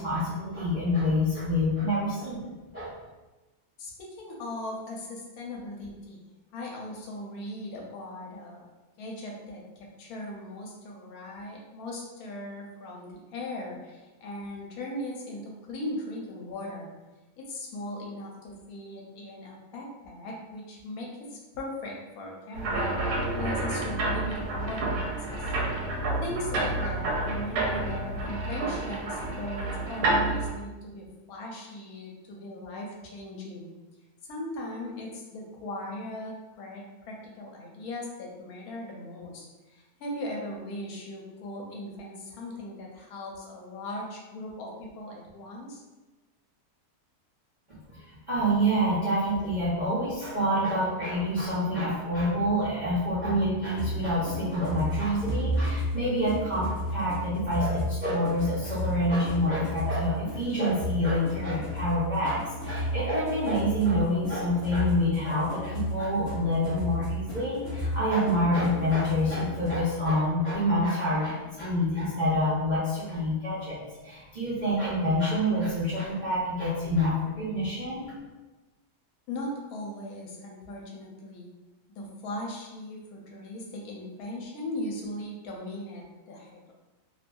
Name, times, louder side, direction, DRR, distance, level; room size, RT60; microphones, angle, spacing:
voice 1, 0.0-2.4 2.7-2.9 48.3-78.1, equal, 45° right, -12 dB, 0.6 m, -27 dB
voice 2, 3.8-6.2 6.5-8.7 9.0-9.6 10.0-16.9 17.4-25.5 26.2-33.7 34.3-45.8 79.3-81.5 81.9-86.7, left 1 dB, 75° left, -1 dB, 1.0 m, -38 dB
sound 1, 22.5-30.5, right 2 dB, 75° right, 1.0 m, -29 dB
sound 2, 53.8-69.9, equal, 15° left, 1.1 m, -34 dB
2.7 x 2.5 x 2.2 m, 1.1 s
omnidirectional pair, 1.6 m